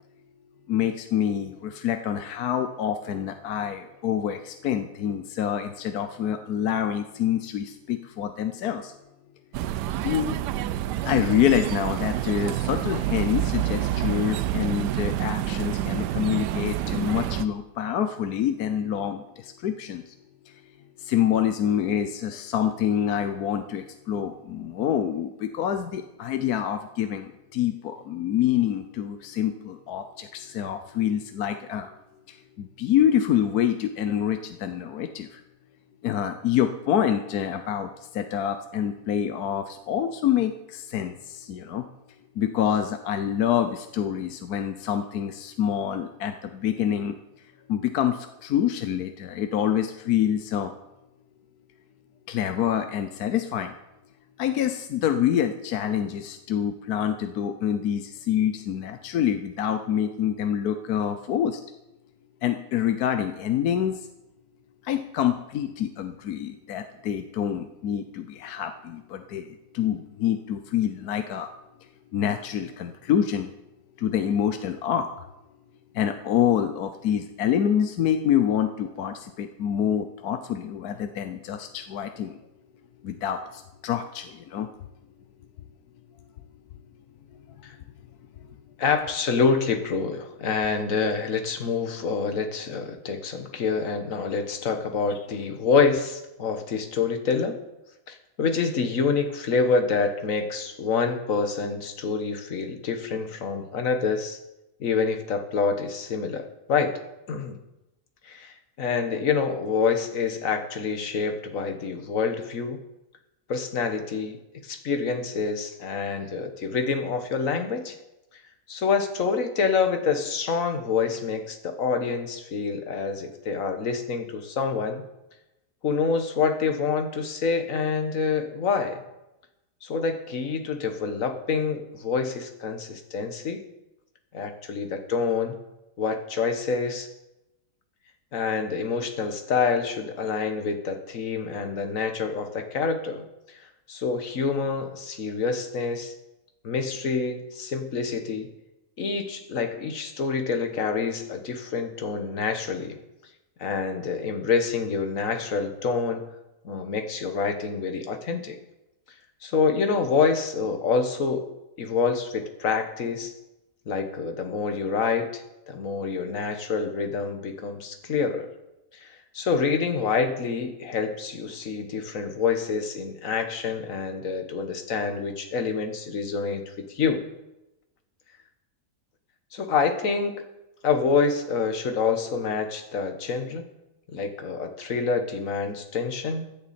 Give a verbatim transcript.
Makes me reflect on how often I over explain things uh, instead of uh, allowing things to speak for themselves. I realize now that uh, subtle hints, gestures, and uh, actions can communicate much more powerfully than long descriptions. Symbolism is uh, something I want to explore more because the idea of giving deeper meaning to simple objects uh, feels like a beautiful way to enrich the narrative. Uh, your point uh, about setups and playoffs also makes sense, you know, because I love stories when something small at the beginning becomes crucial later. It always feels uh, clever and satisfying. I guess the real challenge is to plant tho- these seeds naturally without making them look uh, forced. And regarding endings, I completely agree that they don't need to be happy, but they do need to feel like a natural conclusion to the emotional arc. And all of these elements make me want to participate more thoughtfully rather than just writing without structure, you know. Absolutely, bro. And uh, let's move, uh, let's uh, take some care and now let's talk about the voice of the storyteller, which is the unique flavor that makes one person's story feel different from another's, even if the plot is similar, right? And you know, voice is actually shaped by the worldview, personality, experiences, and uh, the rhythm of your language. So, a storyteller with a strong voice makes the audience feel as if they are listening to someone who knows what they want to say and uh, why. So, the key to developing voice is consistency, actually, the tone, what choices, and the emotional style should align with the theme and the nature of the character. So, humor, seriousness, mystery, simplicity, each like each storyteller carries a different tone naturally, and uh, embracing your natural tone uh, makes your writing very authentic. So, you know, voice uh, also evolves with practice, like uh, the more you write, the more your natural rhythm becomes clearer. So, reading widely helps you see different voices in action and uh, to understand which elements resonate with you. So, I think a voice uh, should also match the genre, like uh, a thriller demands tension,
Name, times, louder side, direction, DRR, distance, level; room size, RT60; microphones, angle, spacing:
voice 1, 0.7-8.9 10.0-10.4 11.0-20.1 20.5-20.6 21.0-31.9 32.3-35.4 36.0-41.9 42.4-47.2 47.7-50.7 52.3-53.8 54.4-61.6 62.4-64.1 64.8-71.5 72.1-73.5 74.0-75.1 75.9-82.4 83.0-84.7, left 9 dB, 70° left, 8 dB, 1.2 m, -26 dB
sound 1, 9.5-17.5, right 12 dB, 85° right, 1.2 m, -28 dB
voice 2, 88.8-97.6 98.1-104.4 104.8-107.0 107.3-107.6 108.2-112.8 113.5-118.0 118.7-125.0 125.8-129.0 129.8-133.6 134.3-135.6 136.0-137.1 138.3-146.1 146.6-148.5 149.0-153.0 153.6-156.3 156.6-158.6 159.4-161.5 161.8-163.3 163.9-168.5 168.9-177.2 179.5-180.4 180.8-183.7 184.1-186.5, left 5 dB, 55° left, 6 dB, 1.6 m, -27 dB
15.5 x 10.5 x 4.3 m, 0.94 s
omnidirectional pair, 1.7 m